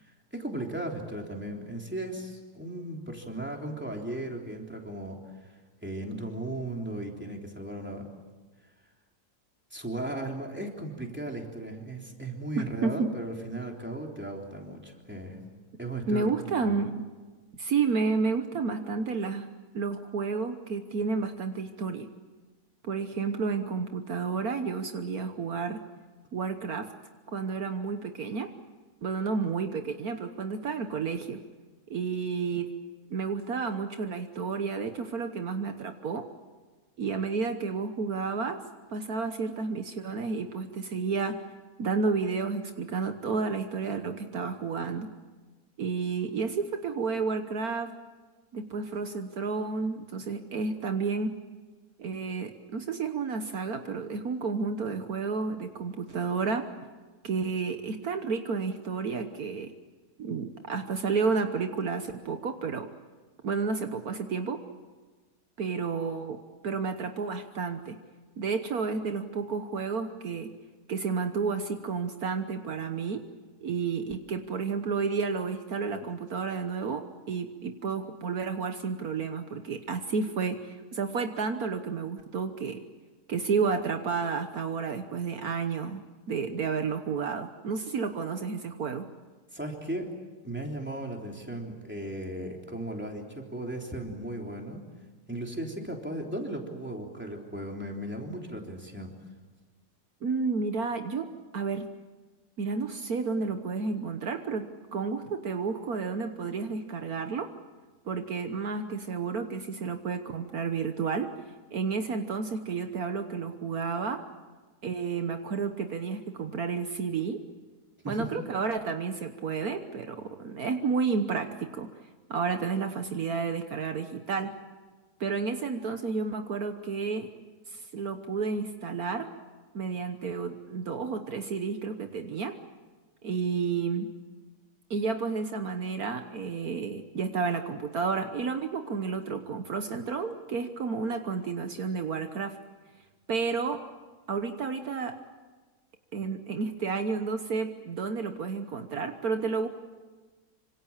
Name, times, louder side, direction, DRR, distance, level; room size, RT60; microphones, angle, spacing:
voice 1, 0.3-5.5 5.8-8.1 9.7-15.4 15.8-16.7 89.5-90.1 90.4-94.8 95.3-99.1 118.0-118.3, right 1 dB, 5° right, 1 dB, 3.6 m, -36 dB
voice 2, 12.6-13.1 16.1-17.0 17.6-19.5 19.7-22.1 22.8-25.8 26.3-26.9 27.3-28.5 29.0-31.4 31.9-32.7 33.1-36.3 37.0-38.6 38.9-41.4 41.8-45.1 45.8-47.9 48.5-51.4 52.0-56.7 57.2-59.7 60.2-62.9 63.4-64.6 65.6-68.0 68.4-70.5 70.9-73.3 73.6-82.8 83.3-89.1 100.2-101.9 102.6-107.5 108.1-111.3 111.7-114.2 114.8-117.4 118.1-121.9 122.3-124.6 125.2-127.3 127.7-129.3 129.7-132.6 133.2-134.1 134.9-142.6 143.3-143.9 144.3-145.2 146.1-149.7, right 5 dB, 65° right, 7 dB, 1.6 m, -31 dB
26.5 x 26.0 x 7.4 m, 1.3 s
omnidirectional pair, 1.7 m